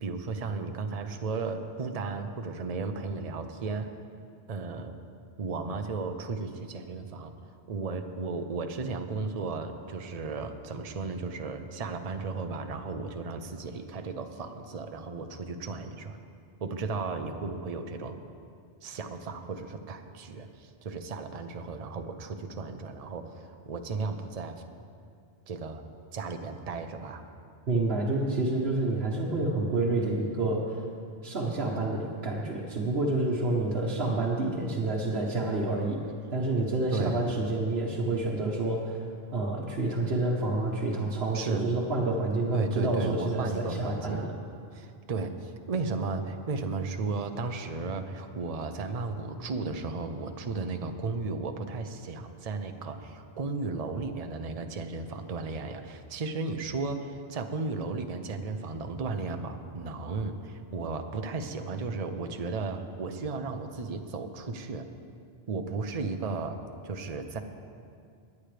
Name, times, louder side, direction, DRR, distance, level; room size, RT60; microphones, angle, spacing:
voice 1, 0.0-3.9 4.5-5.0 5.4-7.3 7.7-16.2 16.6-18.2 18.8-24.6 25.5-25.8 26.1-27.2 36.9-37.2 41.3-41.7 42.5-44.3 44.7-64.9 65.5-67.4, right 4 dB, 40° right, 6 dB, 0.7 m, -34 dB
voice 2, 27.7-30.7 31.2-36.0 36.3-39.0 39.3-44.3, right 2 dB, 75° right, -4 dB, 1.4 m, -28 dB
19.0 x 9.6 x 3.3 m, 2.3 s
omnidirectional pair, 1.0 m